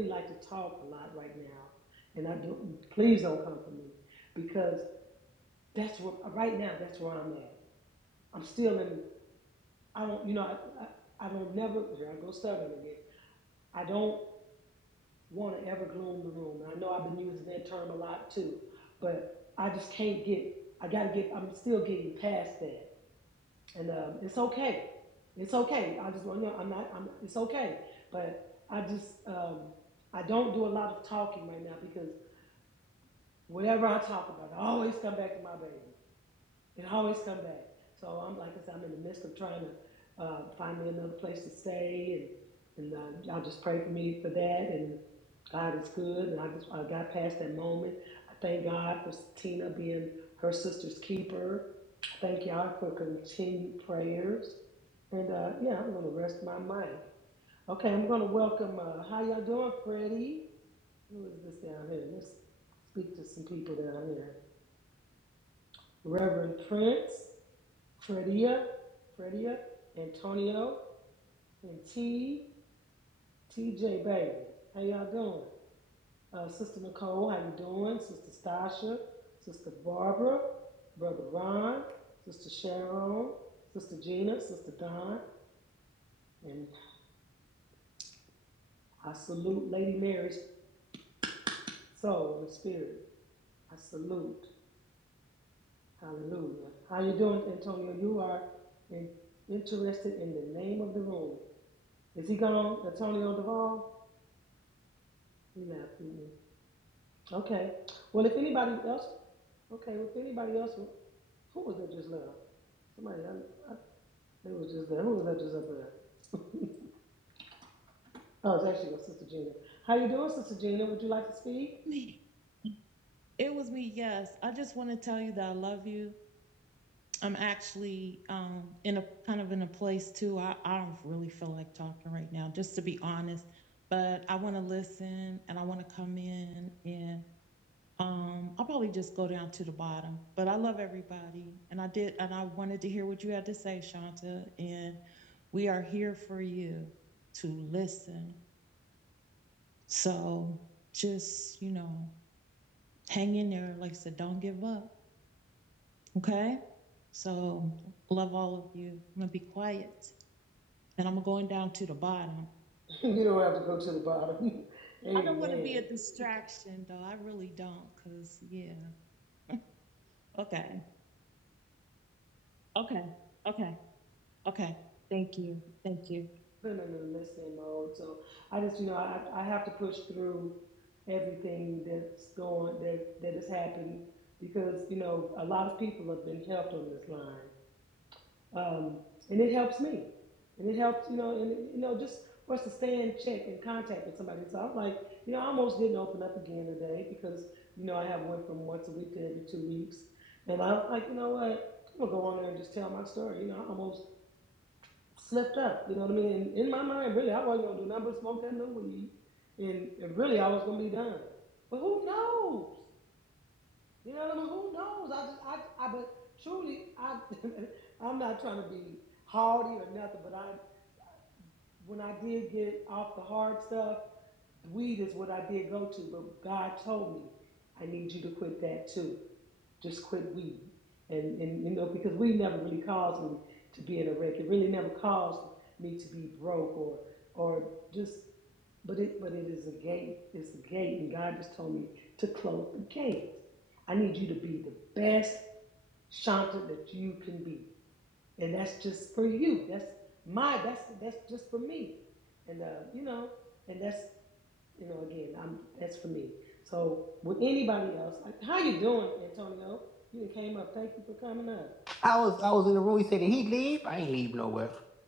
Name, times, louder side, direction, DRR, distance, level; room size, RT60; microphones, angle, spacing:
voice 1, 0.0-4.8 5.7-7.5 8.3-9.0 9.9-10.9 11.2-13.3 13.7-14.2 15.3-19.2 19.6-20.5 20.8-22.9 23.7-24.8 25.4-28.3 28.7-29.7 30.1-32.1 33.5-35.9 36.8-37.6 38.0-39.7 40.2-42.3 42.8-45.0 45.5-50.1 50.4-51.6 52.0-54.5 55.1-57.0 57.7-60.4 61.1-62.3 62.9-64.3 66.0-67.2 68.0-68.7 69.2-69.6 69.9-70.8 71.6-72.4 73.5-75.5 76.3-79.0 79.5-80.4 81.0-81.9 82.3-83.3 83.7-85.2 86.4-86.9 89.0-90.4 91.2-93.0 93.7-94.3 96.0-98.4 98.9-99.1 99.5-101.4 102.1-103.8 105.6-106.3 107.3-109.1 109.9-110.9 111.5-112.3 113.0-113.8 114.4-115.9 116.3-116.9 117.6-117.7 118.1-121.7 162.9-165.8 176.6-180.5 181.1-184.0 184.4-187.5 188.5-189.0 189.3-190.1 190.6-195.0 195.3-197.4 197.8-201.6 201.9-204.0 205.2-209.1 209.6-211.3 211.7-212.7 214.0-216.1 216.4-219.0 219.3-220.6 221.0-221.5 221.8-224.0 224.6-227.3 227.8-229.1 229.8-230.6 231.1-235.4 235.8-237.0 237.3-238.1 238.8-243.2 243.9-245.4 246.1-247.6 248.4-249.8 250.3-251.9 252.5-253.3 253.7-254.0 254.8-257.0 257.2-259.8 260.1-261.7, right 1 dB, 25° right, 3 dB, 1.1 m, -35 dB
voice 2, 121.9-122.2 122.6-122.7 123.4-126.1 127.1-133.4 133.9-137.2 138.0-146.9 147.3-148.3 149.9-150.6 150.9-152.1 153.1-154.9 156.1-156.6 157.1-159.9 161.0-162.5 165.1-168.9 169.5-169.6 170.3-170.8 172.7-173.1 173.4-173.8 174.4-174.8 175.1-176.3, right 3 dB, 40° right, 12 dB, 0.7 m, -36 dB
voice 3, 261.9-264.8, equal, ahead, 5 dB, 0.6 m, -28 dB
12.5 x 6.1 x 9.4 m, 0.88 s
head